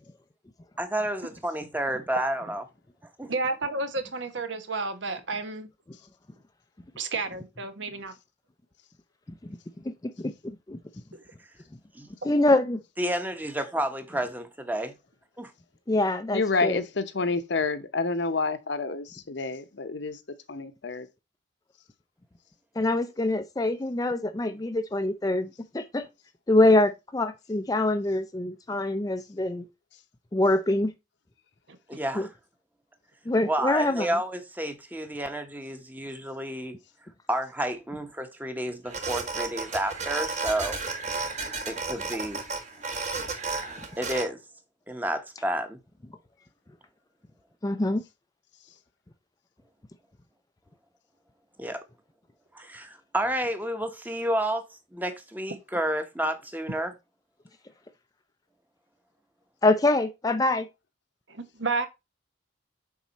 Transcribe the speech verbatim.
I thought it was the twenty-third, but I don't know. Yeah, I thought it was the twenty-third as well, but I'm scattered, so maybe not. You know, the energies are probably present today. Yeah, that's You're right. True. It's the twenty-third. I don't know why I thought it was today, but it is the twenty-third. And I was going to say, who knows, it might be the twenty-third. The way our clocks and calendars and time has been warping. Yeah. Where, well, where and they I? always say, too, the energies usually are heightened for three days before, three days after. So it could be, it is in that span. Mm-hmm. Yep. All right. We will see you all next week, or if not sooner. Okay. Bye-bye. Bye.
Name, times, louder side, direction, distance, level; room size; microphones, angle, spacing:
voice 1, 0.8-2.6 3.2-3.3 11.9-12.1 13.0-14.9 15.4-15.5 31.9-32.3 33.5-36.8 37.3-40.8 41.7-42.4 44.0-44.4 44.9-45.8 51.6-51.8 52.5-54.6 54.9-56.9, right 1 dB, 10° right, 1.0 m, -30 dB
voice 2, 3.3-5.7 7.0-8.1 31.7-32.0 61.3-61.9, right 3 dB, 70° right, 1.1 m, -31 dB
voice 3, 9.8-10.8 12.2-12.8 15.9-16.8 22.8-26.1 26.5-29.6 30.3-30.9 32.2-32.3 33.3-34.1 47.6-48.0 59.6-60.7, left 2 dB, 20° left, 0.5 m, -25 dB
voice 4, 16.3-20.2 20.5-21.1, left 3 dB, 65° left, 0.8 m, -28 dB
sound 1, 38.9-44.2, right 4 dB, 40° right, 1.5 m, -33 dB
7.3 x 4.7 x 4.1 m
head